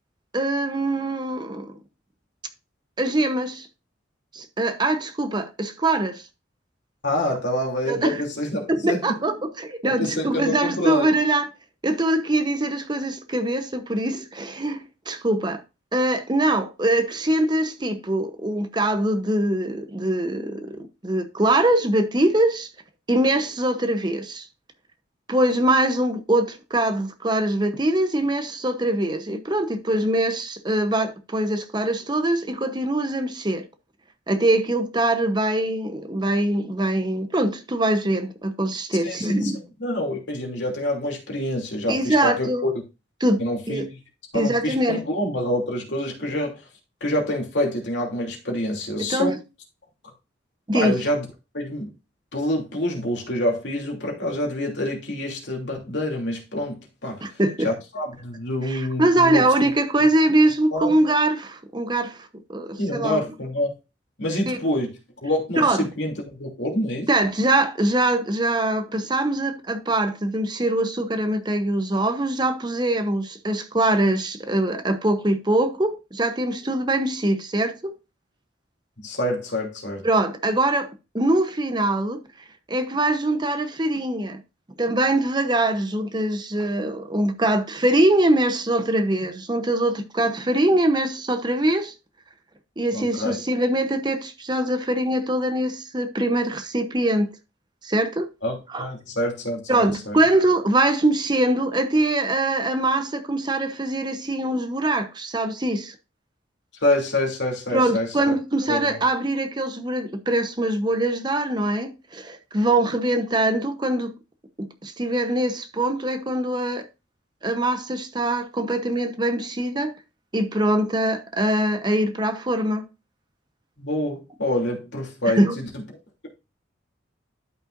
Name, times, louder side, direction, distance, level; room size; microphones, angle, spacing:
voice 1, 0.3-1.7 3.0-3.7 4.3-6.2 7.9-8.2 8.7-11.5 11.8-15.6 15.9-22.7 23.1-24.5 25.3-33.7 34.3-39.6 41.9-42.6 43.2-43.4 43.7-43.9 44.3-45.0 49.0-49.4 50.7-50.9 57.2-57.7 58.6-63.2 64.5-64.6 65.6-65.9 67.1-77.9 80.0-82.2 82.7-84.4 84.8-91.9 92.8-97.3 97.8-98.3 98.7-98.9 99.7-105.9 107.7-114.1 114.6-116.9 117.4-119.9 120.3-122.9 125.3-125.5, right 1 dB, 25° right, 0.8 m, -23 dB
voice 2, 7.0-9.0 9.8-11.1 39.0-39.5 39.8-42.7 43.4-43.9 44.3-46.6 47.0-49.4 50.7-51.2 51.5-51.9 52.3-57.3 57.6-59.5 60.7-61.0 62.8-63.7 64.2-65.0 65.2-67.1 79.0-80.0 92.9-93.4 98.4-100.2 106.8-108.3 108.7-109.0 123.8-125.8, left 1 dB, 70° left, 2.8 m, -26 dB
12.5 x 5.6 x 2.6 m
head